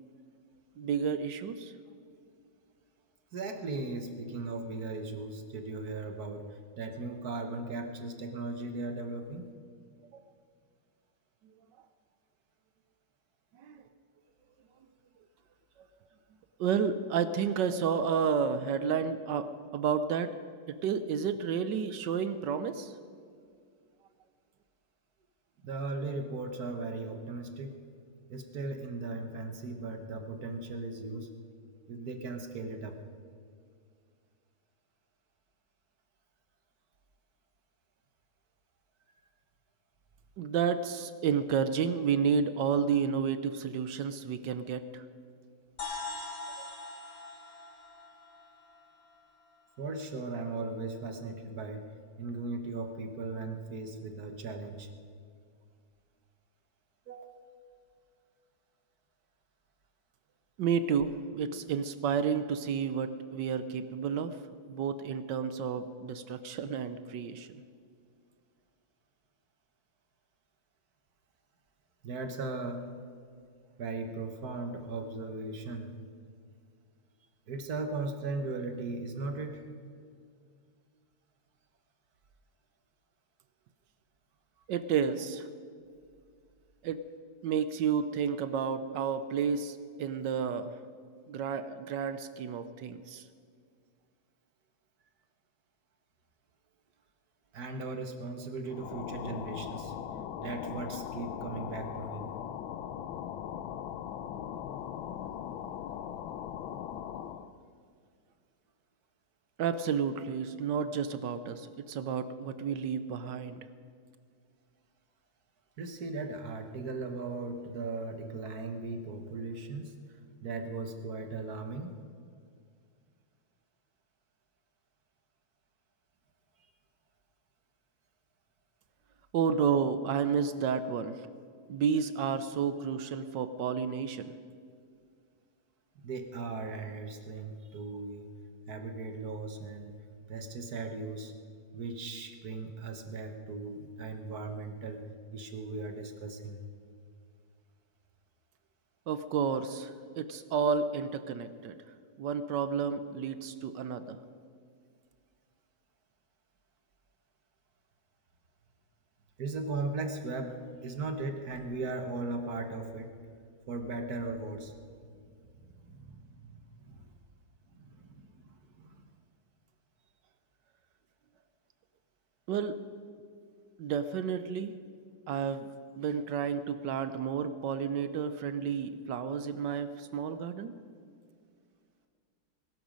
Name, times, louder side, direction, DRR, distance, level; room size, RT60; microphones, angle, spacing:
voice 1, 0.8-1.7 10.1-10.2 13.6-13.8 16.6-20.3 20.7-22.9 40.4-45.0 46.6-46.7 60.6-64.4 64.7-67.5 84.7-85.5 86.8-87.0 87.4-90.8 91.3-93.2 109.6-113.7 129.3-131.2 131.7-134.4 149.1-151.8 152.2-154.2 172.5-172.8 173.8-174.7 175.3-175.7 176.0-180.7, right 7 dB, 70° right, 12 dB, 1.2 m, -31 dB
voice 2, 3.3-9.5 25.6-27.8 28.3-31.3 31.9-33.0 49.8-51.8 52.2-54.9 57.1-57.3 72.0-72.9 73.8-75.9 77.5-79.7 97.5-99.9 100.4-102.3 115.8-122.0 135.9-138.3 138.7-140.0 140.3-141.3 141.7-145.0 145.3-146.7 159.4-163.1 163.7-164.8 165.6-167.1 167.7-169.1, right 3 dB, 50° right, 6 dB, 1.4 m, -38 dB
sound 1, 45.8-49.5, left 3 dB, 45° left, 2.4 m, -42 dB
sound 2, 98.7-107.5, left 9 dB, 75° left, 1.4 m, -40 dB
21.5 x 12.5 x 5.2 m, 2.2 s
omnidirectional pair, 2.3 m